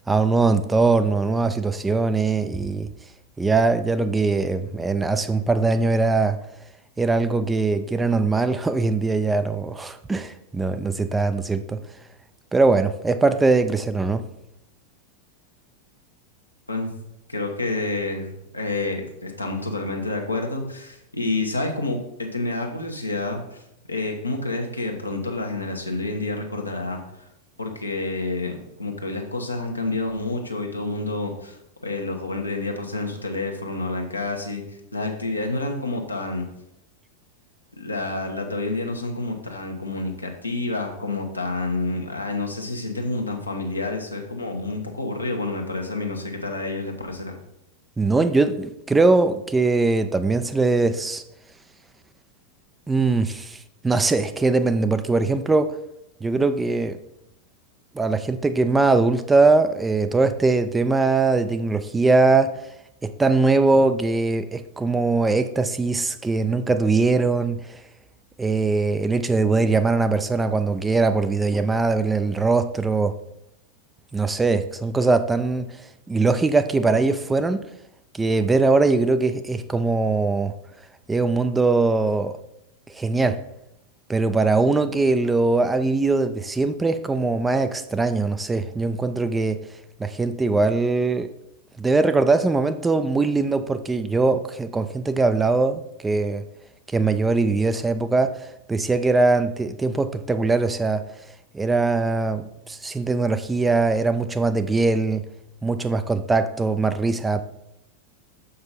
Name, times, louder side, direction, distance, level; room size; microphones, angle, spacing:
voice 1, 0.1-2.9 3.4-6.4 7.0-11.8 12.5-14.2 48.0-51.2 52.9-55.8 56.2-57.0 57.9-62.5 63.0-67.8 68.4-73.1 74.1-77.6 78.1-80.5 81.1-82.3 82.9-83.4 84.1-89.6 90.0-91.3 91.8-96.4 96.9-101.0 101.5-105.3 105.6-107.4, right 3 dB, 10° right, 0.4 m, -21 dB
voice 2, 17.3-23.6 23.9-27.3 27.6-34.6 34.9-36.5 37.8-47.4, left 2 dB, 85° left, 1.1 m, -29 dB
6.8 x 5.5 x 4.1 m
figure-of-eight pair, 90°, 0 cm